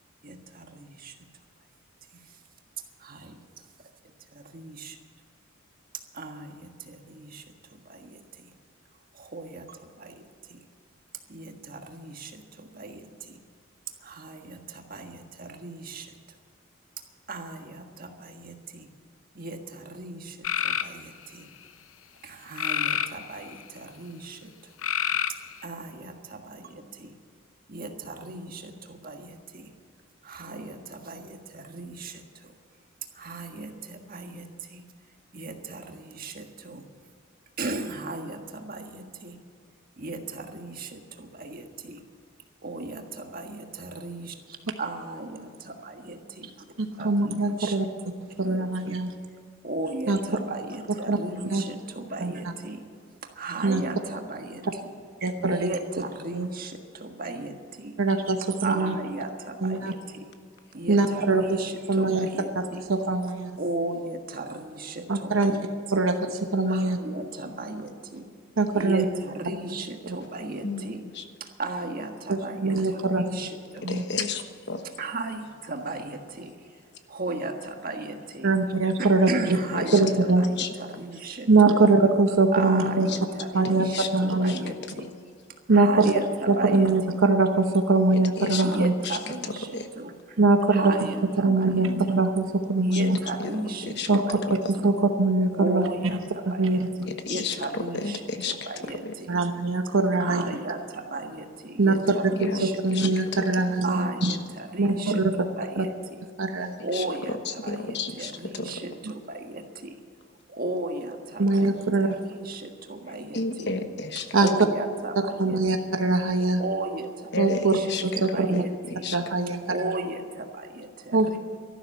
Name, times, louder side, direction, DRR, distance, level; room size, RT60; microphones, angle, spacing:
voice 1, 0.2-1.1 3.0-3.3 4.3-5.0 6.1-7.4 7.8-8.5 9.1-10.1 10.5-10.6 11.3-13.4 14.0-16.1 17.3-18.9 19.3-21.5 22.2-24.5 25.6-27.1 27.7-29.7 30.2-32.5 33.2-34.8 35.3-36.8 37.6-39.4 40.0-42.0 42.6-46.5 47.0-47.8 48.4-49.0 49.6-52.8 53.3-54.9 55.2-58.0 58.3-58.4 58.6-60.2 60.7-62.8 63.6-65.6 65.9-66.0 66.7-68.2 68.7-71.0 71.4-73.8 75.0-76.5 77.1-78.5 79.0-80.0 80.4-81.7 82.5-85.1 85.7-86.9 88.6-90.1 90.7-91.9 92.8-94.9 95.6-96.2 96.5-96.8 97.2-98.2 98.5-99.3 100.2-102.2 102.6-102.8 103.8-105.9 106.8-107.4 107.6-109.9 110.5-113.7 114.4-115.6 116.6-117.8 118.3-119.0 119.7-121.4, right 2 dB, 45° right, 4 dB, 1.6 m, -36 dB
sound 1, 20.4-20.9 22.6-23.6 24.8-25.6, left 9 dB, 80° left, 0.8 m, -27 dB
voice 2, 46.8-47.9 48.4-49.1 50.1-50.2 51.1-51.2 51.4-51.6 52.2-52.3 53.6-53.8 55.2-55.7 56.3-56.5 58.0-58.9 59.6-59.9 60.9-61.6 61.9-63.5 65.1-65.5 65.9-67.0 68.6-69.0 70.0-70.2 72.3-73.4 73.8-74.0 78.4-79.3 79.9-80.4 81.5-83.1 83.5-84.5 85.7-86.2 86.5-88.9 90.4-90.9 91.4-93.2 94.1-94.2 94.8-95.9 96.5-97.1 99.3-100.4 101.8-104.3 104.8-105.3 105.7-105.9 106.4-106.7 111.4-112.1 114.3-114.5 115.2-116.6 117.4-117.8 118.2-118.6 119.1-119.9 121.1-121.4, right 3 dB, 75° right, 5 dB, 1.0 m, -22 dB
voice 3, 70.6-71.2 73.9-74.8 79.7-80.0 80.3-80.7 83.1-83.2 83.5-85.1 88.1-89.9 92.9-93.1 93.4-94.1 94.5-94.6 97.1-99.2 102.3-103.5 104.2-104.4 106.9-108.7 113.0-114.7 117.3-119.2, left 4 dB, 55° left, 7 dB, 1.2 m, -33 dB
13.0 x 12.0 x 7.2 m, 2.2 s
head